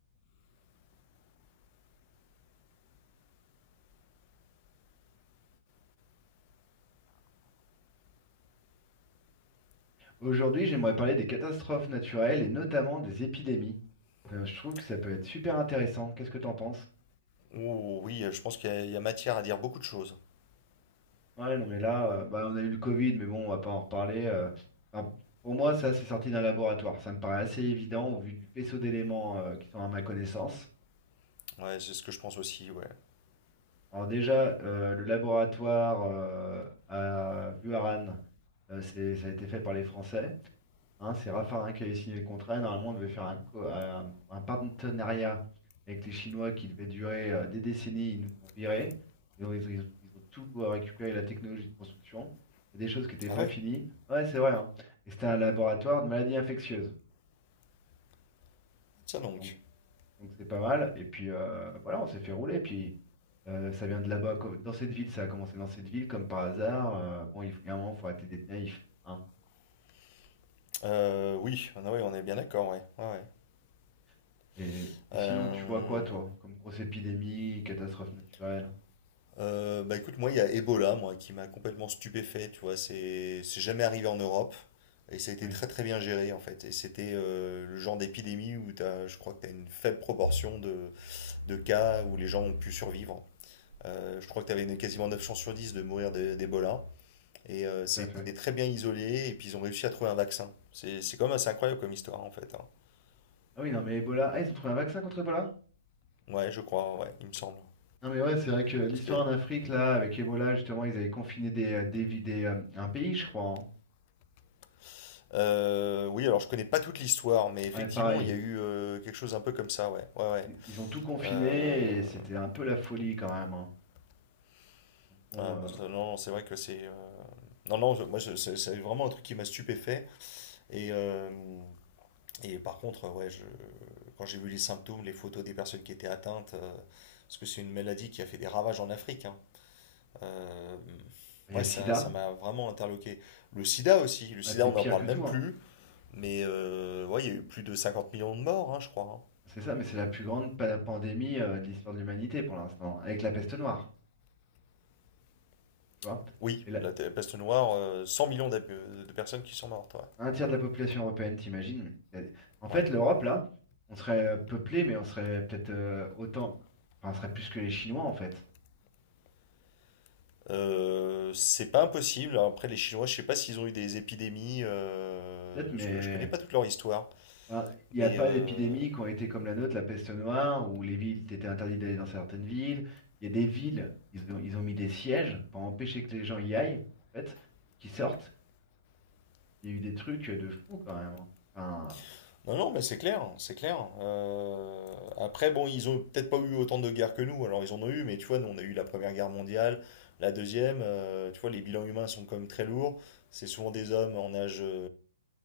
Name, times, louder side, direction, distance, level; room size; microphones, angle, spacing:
voice 1, 10.0-13.7 14.2-16.8 21.4-24.5 24.9-25.1 25.4-30.7 33.9-38.2 38.7-40.3 41.0-45.4 45.9-48.3 48.6-48.9 49.4-49.8 50.3-52.3 52.7-53.8 54.1-56.9 59.4-59.5 60.2-62.9 63.5-68.8 69.0-69.2 74.6-78.7 85.4-85.5 98.0-98.2 103.6-105.5 108.0-113.6 117.7-118.3 120.7-123.7 125.3-125.8 141.5-142.1 144.5-145.3 149.5-153.8 156.0-156.2 156.7-156.8 160.2-163.4 163.9-166.5 167.0-168.4 175.5-176.3 177.5-186.8 187.1-187.3 187.8-188.3 189.6-191.2 191.5-192.0, left 1 dB, 10° left, 2.8 m, -33 dB
voice 2, 17.5-20.2 31.6-32.9 53.3-53.5 59.1-59.6 70.1-70.2 70.8-73.3 74.6-76.2 79.4-84.6 85.1-96.8 97.4-102.7 106.3-107.7 109.1-109.2 114.8-122.1 124.6-124.8 125.3-127.3 127.7-131.7 132.3-139.9 140.2-145.5 145.8-149.2 156.4-160.1 162.7-162.8 170.5-177.5 178.0-178.7 191.9-204.9, left 11 dB, 40° left, 1.1 m, -33 dB
sound 1, 90.2-93.1 93.7-96.9, left 1 dB, 80° right, 0.8 m, -38 dB
10.0 x 6.7 x 3.2 m
figure-of-eight pair, 125°, 0 cm